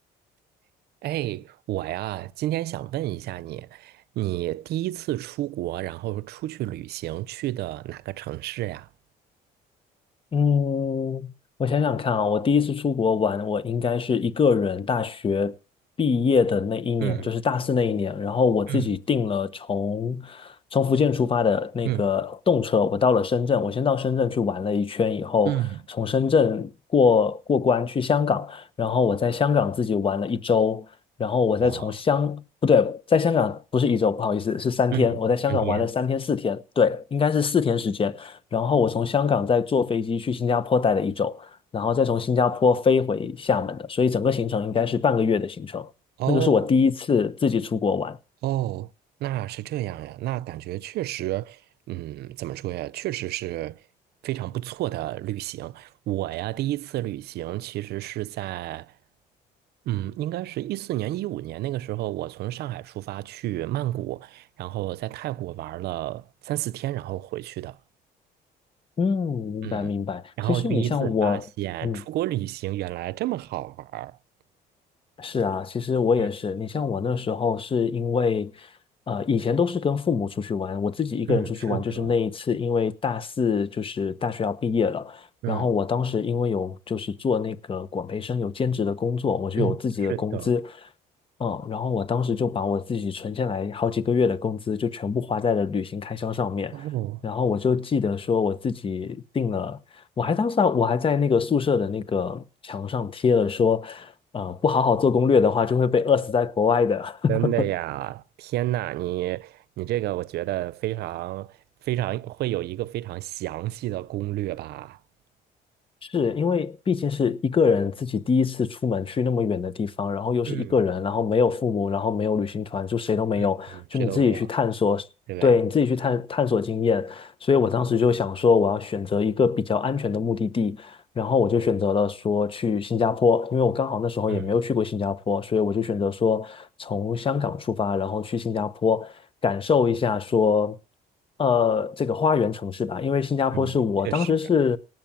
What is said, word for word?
哎，我呀，今天想问一下你，你第一次出国，然后出去旅行，去的哪个城市呀？嗯，我想想看啊，我第一次出国玩，我应该是一个人大学毕业的那一年，就嗯是大四那一年，然后我自己嗯订了从从福建出发的那嗯个动车，我到了深圳，我先到深圳去玩了一圈，以后嗯从深圳过过关去香港，然后我在香港自己玩了一周，然后我再从哦，香，不对，在香港不是一周，不好意思，是三天，嗯，我在香港玩了三天。三天四天，对，应该是四天时间。然后我从香港再坐飞机去新加坡待了一周，然后再从新加坡飞回厦门的，所以整个行程应该是半个月的行程。那个是我哦第一次自己出国玩。哦，那是这样呀，那感觉确实，嗯，怎么说呀？确实是非常不错的旅行。我呀，第一次旅行其实是在，嗯，应该是一四年、一五年那个时候，我从上海出发去曼谷，然后在泰国玩了三四天，然后回去的。嗯，明白嗯，明白。然后其实你第一次发像我，现嗯，出国旅行原来这么好玩儿。是啊，其实我也是。你像我那时候是因为，呃，以前都是跟父母出去玩，我自己一个人嗯，出去玩，就是是的。那一次，因为大四就是大学要毕业了，然后嗯我当时因为有就是做那个管培生有兼职的工作，我就有嗯，自己的是的。工资，嗯，然后我当时就把我自己存下来好几个月的工资就全部花在了旅行开销上面，哦，然后我就记得说我自己订了。我还当时啊我还在那个宿舍的那个墙上贴了说，呃，不好好做攻略的话，就会被饿死在国外的。真的呀！天呐，你你这个我觉得非常非常会有一个非常详细的攻略吧？是因为毕竟是一个人自己第一次出门去那么远的地方，然后又是一个嗯人，然后没有父母，然后没有旅行团，就谁都没有，嗯，就你自己去这都没有。探索，对，对，你自己去探探索经验。所以我当时就想说，我要选择一个比较安全的目的地，然后我就选择了说去新加坡，因为我刚好那时候也没有嗯去过新加坡，所以我就选择说从香港出发，然后去新加坡感受一下说，呃，这个花园城市吧，因为新加坡是嗯，我当确实。时是。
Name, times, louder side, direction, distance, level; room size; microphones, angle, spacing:
voice 1, 1.0-8.9 17.0-17.3 18.7-18.9 21.8-22.1 25.5-25.8 31.6-31.9 34.9-35.2 35.5-35.9 46.2-46.7 48.4-48.9 49.2-51.6 51.9-53.8 54.2-59.0 59.9-67.8 69.6-69.9 70.4-74.2 76.2-76.3 81.3-82.2 85.4-85.7 89.6-89.8 90.1-90.5 96.7-97.2 107.3-115.0 120.5-120.8 123.4-124.4 125.3-125.5 134.3-134.5 143.5-143.8 144.0-144.3, right 15 dB, 70° right, 0.7 m, -30 dB
voice 2, 10.3-11.3 11.6-15.5 16.0-25.6 26.0-30.8 31.2-45.9 46.3-48.2 69.0-70.2 70.5-71.4 71.8-72.0 75.2-78.7 79.1-90.6 91.4-96.8 97.2-99.8 100.2-107.5 116.0-125.1 125.4-139.2 139.4-140.8 141.4-144.8, left 5 dB, 30° left, 1.1 m, -24 dB
18.0 x 7.5 x 7.5 m
cardioid pair, 110°, 17 cm